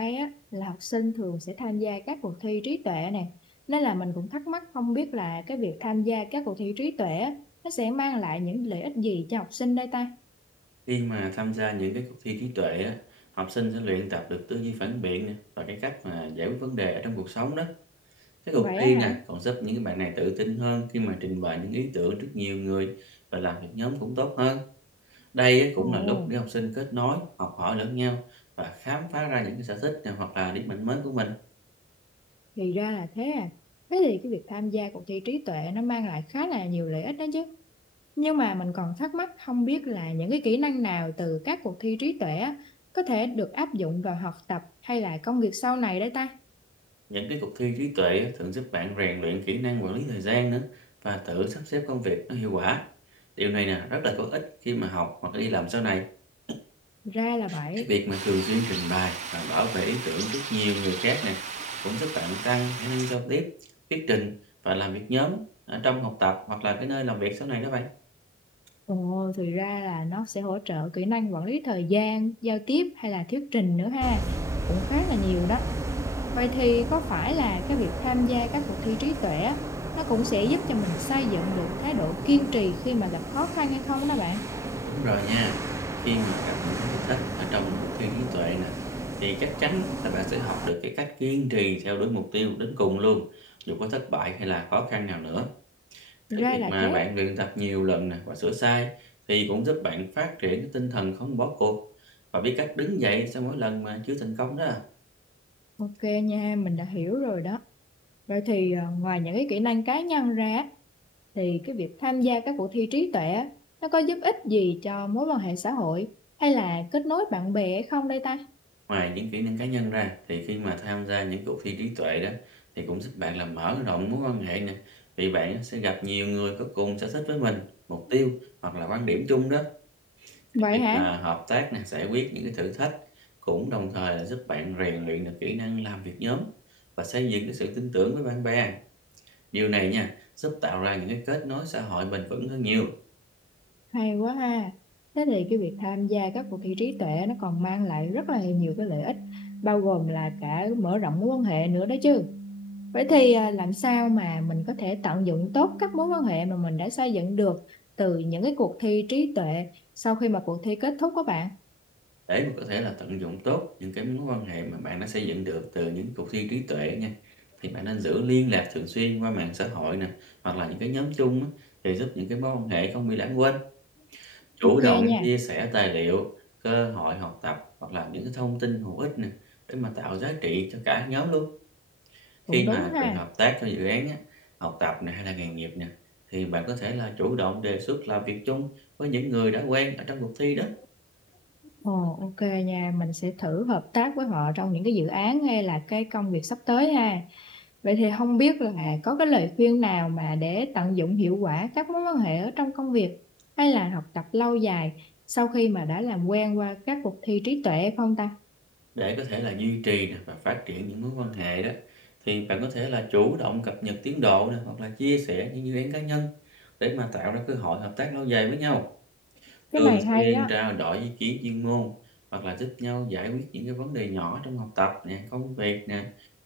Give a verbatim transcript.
Đây á, là học sinh thường sẽ tham gia các cuộc thi trí tuệ nè, nên là mình cũng thắc mắc không biết là cái việc tham gia các cuộc thi trí tuệ á, nó sẽ mang lại những lợi ích gì cho học sinh đây ta? Khi mà tham gia những cái cuộc thi trí tuệ á, học sinh sẽ luyện tập được tư duy phản biện nè, và cái cách mà giải quyết vấn đề ở trong cuộc sống đó. Cái cuộc Vậy á thi hả? nè còn giúp những cái bạn này tự tin hơn khi mà trình bày những ý tưởng trước nhiều người và làm việc nhóm cũng tốt hơn. Đây á, cũng là lúc Ồ, để học sinh kết nối, học hỏi lẫn nhau và khám phá ra những cái sở thích nè, hoặc là điểm mạnh mới của mình. thì ra là thế à. Thế thì cái việc tham gia cuộc thi trí tuệ nó mang lại khá là nhiều lợi ích đó chứ. Nhưng mà mình còn thắc mắc không biết là những cái kỹ năng nào từ các cuộc thi trí tuệ á, có thể được áp dụng vào học tập hay là công việc sau này đấy ta? Những cái cuộc thi trí tuệ á, thường giúp bạn rèn luyện kỹ năng quản lý thời gian nữa và tự sắp xếp công việc nó hiệu quả. Điều này nè rất là có ích khi mà học hoặc là đi làm sau này. Ra là Cái vậy. việc mà thường xuyên trình bày và bảo vệ ý tưởng trước nhiều người khác nè cũng giúp bạn tăng khả năng giao tiếp, thuyết trình và làm việc nhóm ở trong học tập hoặc là cái nơi làm việc sau này đó bạn. Ồ, thì ra là nó sẽ hỗ trợ kỹ năng quản lý thời gian, giao tiếp hay là thuyết trình nữa ha. Cũng khá là nhiều đó. Vậy thì có phải là cái việc tham gia các cuộc thi trí tuệ á, nó cũng sẽ giúp cho mình xây dựng được thái độ kiên trì khi mà gặp khó khăn hay không đó bạn? Đúng rồi nha. Khi mà gặp những cái thử thách ở trong cuộc thi trí tuệ nè thì chắc chắn là bạn sẽ học được cái cách kiên trì theo đuổi mục tiêu đến cùng luôn, dù có thất bại hay là khó khăn nào nữa. Cái Ra việc là mà thế. bạn luyện tập nhiều lần nè và sửa sai thì cũng giúp bạn phát triển cái tinh thần không bỏ cuộc và biết cách đứng dậy sau mỗi lần mà chưa thành công đó. Ok nha, mình đã hiểu rồi đó. Vậy thì ờ, ngoài những cái kỹ năng cá nhân ra á, thì cái việc tham gia các cuộc thi trí tuệ á, nó có giúp ích gì cho mối quan hệ xã hội hay là kết nối bạn bè hay không đây ta? Ngoài những kỹ năng cá nhân ra thì khi mà tham gia những cuộc thi trí tuệ đó thì cũng giúp bạn làm mở rộng mối quan hệ nè, vì bạn sẽ gặp nhiều người có cùng sở thích với mình, mục tiêu hoặc là quan điểm chung đó. Cái Vậy việc hả? mà hợp tác nè, giải quyết những cái thử thách cũng đồng thời là giúp bạn rèn luyện được kỹ năng làm việc nhóm và xây dựng cái sự tin tưởng với bạn bè. Điều này nha, giúp tạo ra những cái kết nối xã hội bền vững hơn nhiều. Hay quá ha. Thế thì cái việc tham gia các cuộc thi trí tuệ nó còn mang lại rất là nhiều cái lợi ích, bao gồm là cả mở rộng mối quan hệ nữa đó chứ. Vậy thì à, làm sao mà mình có thể tận dụng tốt các mối quan hệ mà mình đã xây dựng được từ những cái cuộc thi trí tuệ sau khi mà cuộc thi kết thúc các bạn? Để mà có thể là tận dụng tốt những cái mối quan hệ mà bạn đã xây dựng được từ những cuộc thi trí tuệ nha, thì bạn nên giữ liên lạc thường xuyên qua mạng xã hội nè, hoặc là những cái nhóm chung á, thì giúp những cái mối quan hệ không bị lãng quên. Chủ Ok động nha. chia sẻ tài liệu, cơ hội học tập hoặc là những cái thông tin hữu ích nè, để mà tạo giá trị cho cả nhóm luôn. Cũng Khi đúng mà cần ha. hợp tác cho dự án á, học tập nè hay là nghề nghiệp nè, thì bạn có thể là chủ động đề xuất làm việc chung với những người đã quen ở trong cuộc thi đó. Ồ, ok nha, mình sẽ thử hợp tác với họ trong những cái dự án hay là cái công việc sắp tới ha. Vậy thì không biết là có cái lời khuyên nào mà để tận dụng hiệu quả các mối quan hệ ở trong công việc hay là học tập lâu dài sau khi mà đã làm quen qua các cuộc thi trí tuệ hay không ta? Để có thể là duy trì nè và phát triển những mối quan hệ đó, thì bạn có thể là chủ động cập nhật tiến độ nè, hoặc là chia sẻ những dự án cá nhân để mà tạo ra cơ hội hợp tác lâu dài với nhau. Cái Thường này hay xuyên đó. trao đổi ý kiến chuyên môn hoặc là giúp nhau giải quyết những cái vấn đề nhỏ trong học tập nè, công việc nè,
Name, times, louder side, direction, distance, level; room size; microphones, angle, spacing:
voice 1, 0.0-3.4 3.7-10.2 18.6-19.2 25.8-26.3 32.6-33.5 33.9-37.5 38.2-42.6 42.9-46.4 57.0-57.9 68.9-74.4 74.7-75.7 76.3-79.6 80.0-84.5 96.3-97.0 105.8-107.6 108.3-110.7 111.4-113.5 113.8-116.1 116.4-118.5 130.5-131.1 143.9-144.7 145.1-152.3 152.9-157.6 158.0-159.7 160.0-161.6 174.6-175.3 182.5-183.2 191.8-203.2 203.6-205.0 205.3-208.4 219.7-220.5, left 3 dB, 25° left, 0.5 m, -26 dB
voice 2, 10.9-13.0 13.4-17.7 18.5-24.6 25.3-28.2 28.6-31.3 47.1-50.7 51.0-52.8 53.4-56.1 56.5-56.6 57.5-63.5 63.9-64.3 64.6-65.4 65.7-67.9 84.8-85.6 86.0-88.7 89.2-95.5 95.9-101.8 102.3-104.8 118.9-127.6 127.9-128.4 128.6-129.7 130.2-130.4 130.7-132.9 133.5-136.5 137.0-138.8 139.5-140.1 140.4-142.9 162.3-167.1 167.6-171.5 171.8-173.6 174.1-176.3 176.6-179.3 179.7-181.5 182.5-184.2 184.6-185.9 186.3-188.7 189.0-190.7 209.0-216.3 216.8-218.9 219.4-221.9 222.3-226.1, right 1 dB, 85° right, 2.4 m, -28 dB
sound 1, 58.1-63.2, right 6 dB, 40° right, 1.0 m, -35 dB
sound 2, 74.0-90.7, right 1 dB, 15° right, 0.6 m, -32 dB
sound 3, 145.4-156.5, right 1 dB, 70° right, 2.1 m, -39 dB
13.0 x 7.1 x 6.2 m
head